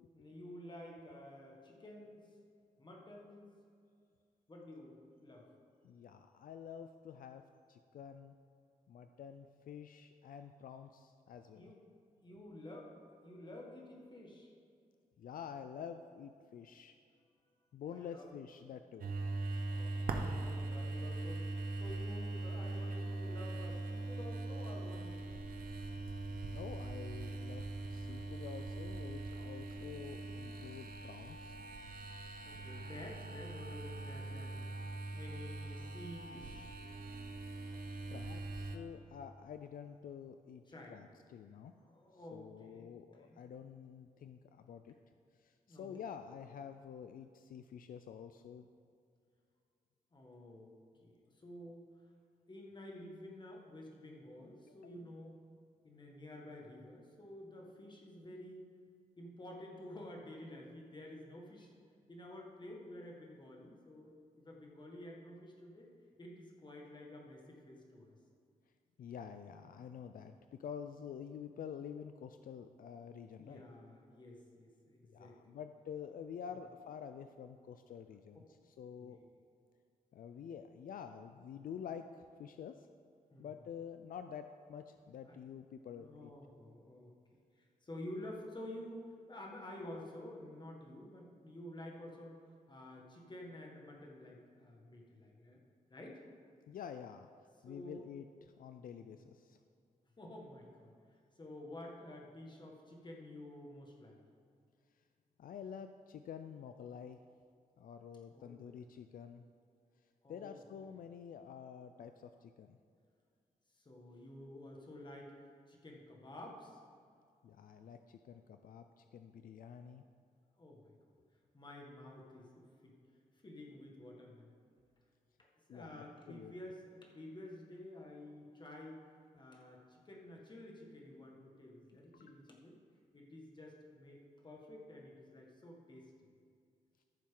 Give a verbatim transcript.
You like uh, chickens, muttons? What do you love? Yeah, I love to have chicken, mutton, fish, and prawns as well. You you love you love eating fish. Yeah, I love eat fish, I boneless love. fish that too. Oh, that's lovely. So you, uh, I don't know, do you love uh, seafood also or only fish? No, I love seafood also, which also include prawns. Okay, that's very good. Then uh, maybe sea fish. Crabs, uh, I didn't uh, eat Try. crabs till now, Okay, so I okay. don't think about it. So yeah, I Okay. have uh, eat sea fishes also. Okay. So in I live in uh, West Bengal, so you know in a nearby river. So the fish is very important to our daily life. If there is no fish in our plate, we are a Bengali. So if a Bengali had no fish today, it is quite like a massive waste to us. Yeah, yeah, I know that because uh, you people live in coastal uh, region, right? Yeah. Yes. Yes. Yeah, Exactly. but uh, we are far away from coastal regions, so Okay. uh, we yeah we do like fishes, but Hmm. uh, not that much that I, you people eat. oh, okay. So you love, so you, um, I also, not you, but you like also uh, chicken and mutton like uh, meat like that, right? Yeah, yeah, we will So, eat on daily basis. oh my God. So what uh, dish of chicken you most like? I love chicken mogalai or uh, tandoori Oh, chicken. There are oh, so okay. many uh, types of chicken. So you also like chicken kebabs? Yeah, I like chicken kebab, chicken biryani. Oh my God. My mouth is fi- filling with water now. Yeah, Uh, actually. previous previous day I try uh, chicken uh, chili chicken. You want to tell is that chili chicken? It is just made perfect and it is like so tasty.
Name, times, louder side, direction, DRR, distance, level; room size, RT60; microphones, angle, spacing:
voice 1, 0.1-2.3 2.8-3.6 4.5-5.5 11.5-11.8 12.2-14.5 17.9-18.3 19.7-25.5 32.0-32.1 32.4-36.7 40.7-41.0 41.8-43.4 45.7-46.0 50.1-50.7 51.0-51.9 52.5-55.4 55.8-58.7 59.2-61.7 62.1-65.9 66.2-68.1 73.3-75.6 76.5-76.6 79.0-79.3 83.3-83.5 85.3-85.4 86.0-87.1 87.6-95.6 95.9-96.2 97.7-98.1 99.0-99.2 100.2-100.9 101.3-104.2 108.3-108.6 110.2-110.6 113.7-115.3 115.7-116.8 120.6-120.9 121.5-123.0 123.4-124.5 125.4-129.0 129.3-132.8 133.1-136.1, left 1 dB, 30° left, -1 dB, 1.8 m, -51 dB
voice 2, 5.8-7.4 7.7-8.3 8.9-11.7 15.2-16.9 17.7-19.1 26.5-31.6 38.1-40.6 40.9-41.7 42.3-45.0 45.4-48.7 54.8-54.9 69.0-73.6 75.1-78.4 78.8-79.2 80.1-82.9 83.4-86.3 96.7-97.3 97.6-98.3 98.6-99.6 105.4-107.2 107.8-109.4 110.3-112.8 117.4-120.0 125.7-126.5 132.1-132.3, left 7 dB, 80° left, 8 dB, 0.4 m, -48 dB
Electrical Noises Soft, 19.0-38.8, right 2 dB, 80° right, 0.9 m, -41 dB
14.0 x 7.3 x 3.9 m, 2.3 s
wide cardioid pair, 105°, 14 cm